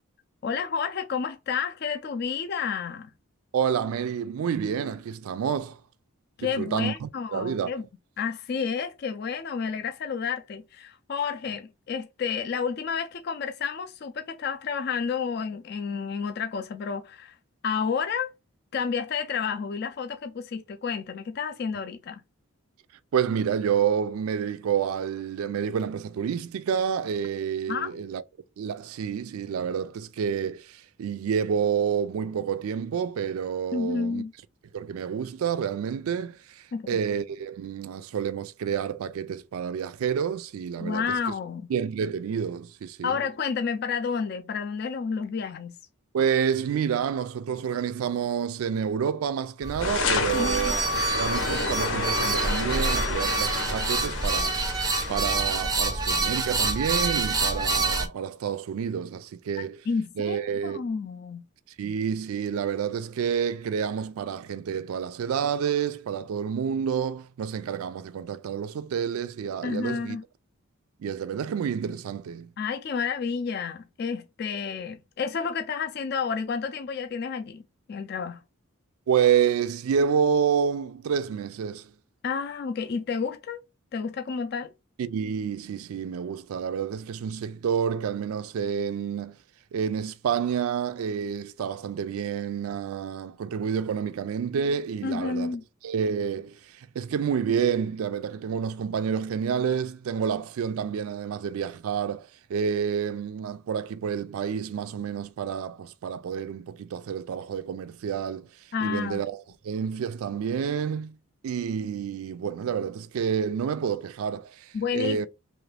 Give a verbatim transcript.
Hola Jorge, ¿cómo estás? ¿Qué de tu vida? Hola Mary, muy bien, aquí estamos Qué disfrutando de la bueno, vida. qué- así es, qué bueno, me alegra saludarte. Jorge, este, la última vez que conversamos supe que estabas trabajando en, en, en otra cosa, pero ahora cambiaste de trabajo, vi las fotos que pusiste, cuéntame, ¿qué estás haciendo ahorita? Pues mira, yo me dedico al, me dedico a la empresa turística. Ah, eh, la- la- sí, sí, la verdad es que llevo muy poco tiempo, pero ujú, es un sector que me gusta realmente. ok. Eh, Solemos crear paquetes para viajeros y la verdad es que son Wow. muy entretenidos, sí, sí. Ahora cuéntame, ¿para dónde? ¿Para dónde los, los viajes? Pues mira, nosotros organizamos en Europa más que nada, pero ahora mismo estamos empezando también a crear pa- paquetes para, para, para Sudamérica también y para, para Estados Unidos. Así que ¿En eh, serio? sí, sí, la verdad es que creamos para gente de todas las edades, para todo el mundo. Nos encargamos de contactar a los hoteles y a, y a los guías. Ajá. Y es de verdad que muy interesante. Ay, qué maravilla. Este, eso es lo que estás haciendo ahora. ¿Y cuánto tiempo ya tienes allí en el trabajo? Pues llevo tres meses. Ah, ok. ¿Y te gusta? ¿Te gusta como tal? Y sí, sí, me gusta. La verdad es que es un sector que al menos en, en España eh, está bastante bien ah, contribuido económicamente y la verdad Ujú. es que, es que muy bien. La verdad que tengo unos compañeros geniales. Tengo la opción también, además de viajar eh, por aquí, por el país, más o menos para, pues, para poder un poquito hacer el trabajo de comercial y vender a Ah, las agencias también. Y bueno, la verdad es que no me puedo quejar. buenísimo. Eh,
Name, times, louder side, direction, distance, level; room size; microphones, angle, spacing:
voice 1, 0.4-3.1 6.4-7.8 8.2-17.3 17.6-18.3 18.7-22.2 27.7-28.0 33.7-34.3 36.7-37.0 40.8-41.7 43.0-45.7 50.3-50.8 59.9-61.4 69.6-70.2 72.6-77.6 77.9-78.4 82.2-83.6 83.9-84.7 95.0-95.6 108.7-109.2 114.7-115.3, left 6 dB, 50° left, 0.4 m, -30 dB
voice 2, 3.5-5.8 6.4-7.7 23.1-28.2 28.6-34.2 34.7-41.2 41.7-43.2 46.1-54.6 55.1-59.8 60.2-60.8 61.8-70.2 71.0-72.5 79.1-81.9 85.0-89.4 89.7-95.6 95.8-108.5 108.8-111.2 111.4-115.3, right 7 dB, 90° right, 0.3 m, -29 dB
sound 1, 49.6-58.1, right 3 dB, 20° right, 0.4 m, -27 dB
sound 2, 49.8-55.5, left 4 dB, 65° left, 0.7 m, -30 dB
3.0 x 2.5 x 3.3 m
head